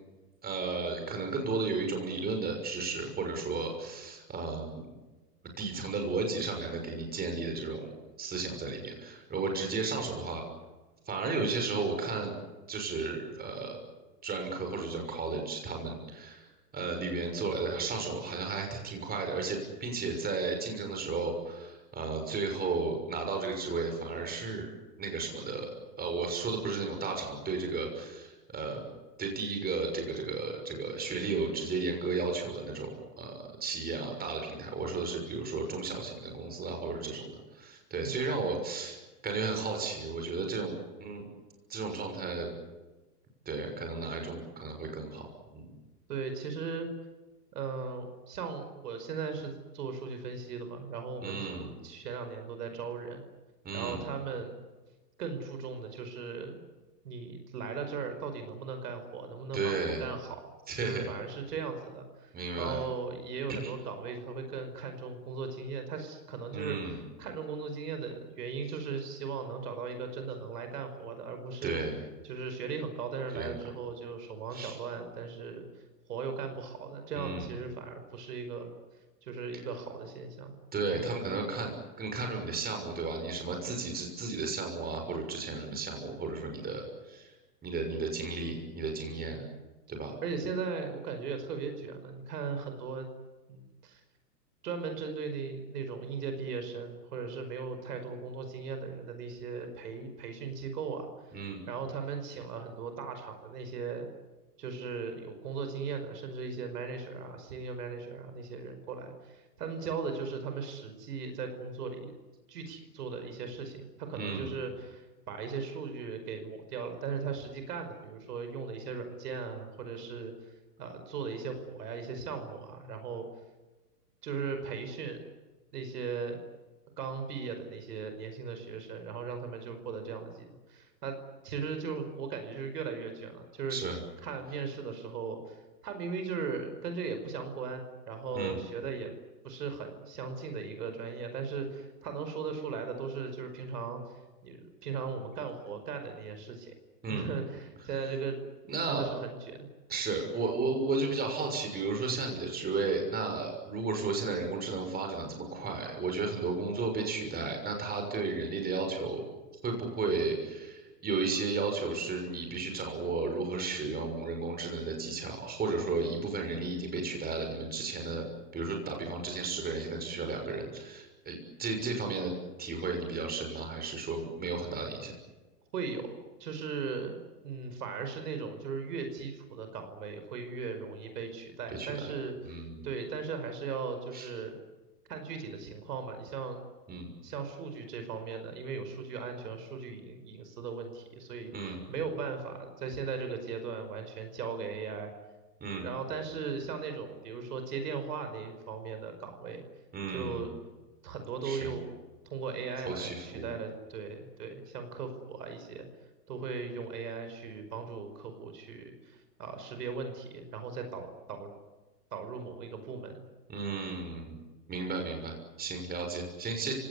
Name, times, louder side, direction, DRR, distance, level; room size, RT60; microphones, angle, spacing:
voice 1, 0.4-4.9 5.6-7.9 8.2-10.5 11.1-12.4 12.7-13.8 14.2-24.7 25.0-25.7 26.0-28.8 29.2-39.0 39.2-41.3 41.7-42.5 43.4-45.2 45.5-45.7 51.2-51.7 53.6-54.0 59.5-60.0 60.7-61.1 62.3-62.8 63.6-63.7 66.5-67.0 71.6-72.0 73.3-73.6 74.5-74.8 77.2-77.5 80.7-87.3 87.6-89.4 89.9-90.2 101.3-101.7 114.2-114.5 133.7-134.0 138.3-138.6 147.0-147.3 148.7-149.0 149.9-159.2 159.6-168.3 168.5-172.3 172.6-175.1 181.7-182.1 182.4-182.9 184.1-184.3 186.9-187.1 191.5-191.8 195.6-195.9 199.9-200.5 201.4-201.7 202.9-203.5 213.5-214.4 214.7-216.7, right 4 dB, 20° right, 4 dB, 6.5 m, -34 dB
voice 2, 38.0-38.4 46.1-46.9 47.5-53.2 53.7-54.6 55.2-56.6 57.0-60.4 60.7-71.8 72.2-75.7 76.1-78.7 79.2-80.6 80.9-81.1 89.3-89.5 90.2-93.1 93.5-94.0 94.6-104.1 104.6-112.1 112.5-123.3 124.2-125.2 125.7-126.4 127.0-131.2 131.4-133.9 134.2-139.1 139.4-146.7 147.1-148.4 148.9-149.7 175.7-176.1 176.4-177.2 177.4-184.6 185.1-186.6 187.2-195.1 195.8-199.6 200.1-200.5 201.0-202.0 202.3-205.9 206.3-211.5 212.1-213.2 215.0-215.2, right 5 dB, 70° right, 7 dB, 5.3 m, -38 dB
29.5 x 18.0 x 9.8 m, 1.2 s
hypercardioid pair, 130°, 49 cm